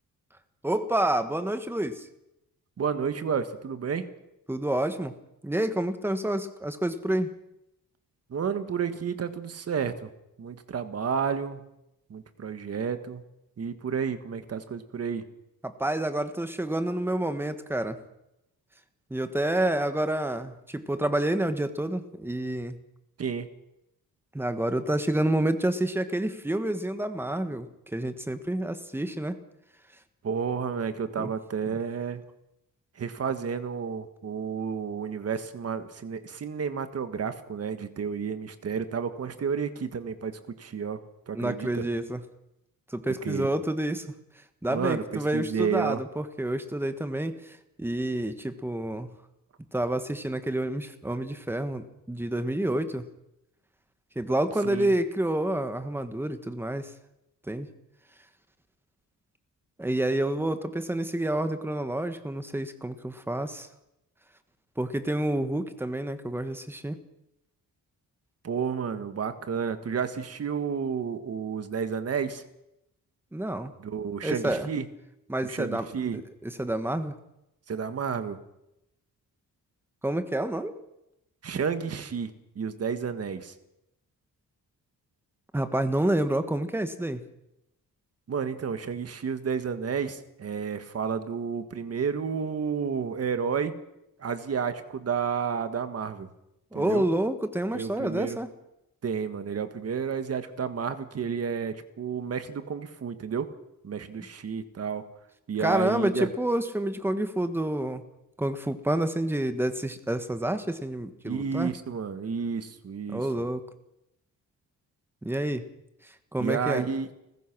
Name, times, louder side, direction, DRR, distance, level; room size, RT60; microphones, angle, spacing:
voice 1, 0.6-2.1 4.5-5.1 5.4-7.3 15.6-18.0 19.1-22.8 24.3-29.4 31.2-31.3 31.7-31.8 41.3-42.2 42.9-44.1 44.6-49.1 49.7-53.0 54.1-56.9 57.5-57.7 59.8-63.7 64.8-67.0 73.3-73.7 74.2-74.7 75.3-77.1 80.0-80.8 85.5-87.2 96.7-98.5 105.6-108.0 108.4-111.7 113.1-113.6 115.2-115.6 116.3-116.9, right 1 dB, 5° right, 9 dB, 1.3 m, -28 dB
voice 2, 2.8-4.1 8.3-10.1 10.4-11.7 12.1-13.2 13.6-15.2 23.2-23.5 30.2-32.2 33.0-41.0 41.3-41.8 43.2-43.5 44.7-46.0 54.6-54.9 68.4-72.4 73.8-74.9 75.4-76.2 77.7-78.4 81.4-82.3 82.5-83.5 88.3-93.8 94.2-96.3 96.7-97.0 97.7-98.4 99.0-103.5 103.8-105.0 105.5-106.3 111.2-113.3 116.4-117.1, right 6 dB, 45° right, 10 dB, 1.6 m, -31 dB
29.5 x 15.5 x 6.1 m, 0.86 s
wide cardioid pair, 175°, 35 cm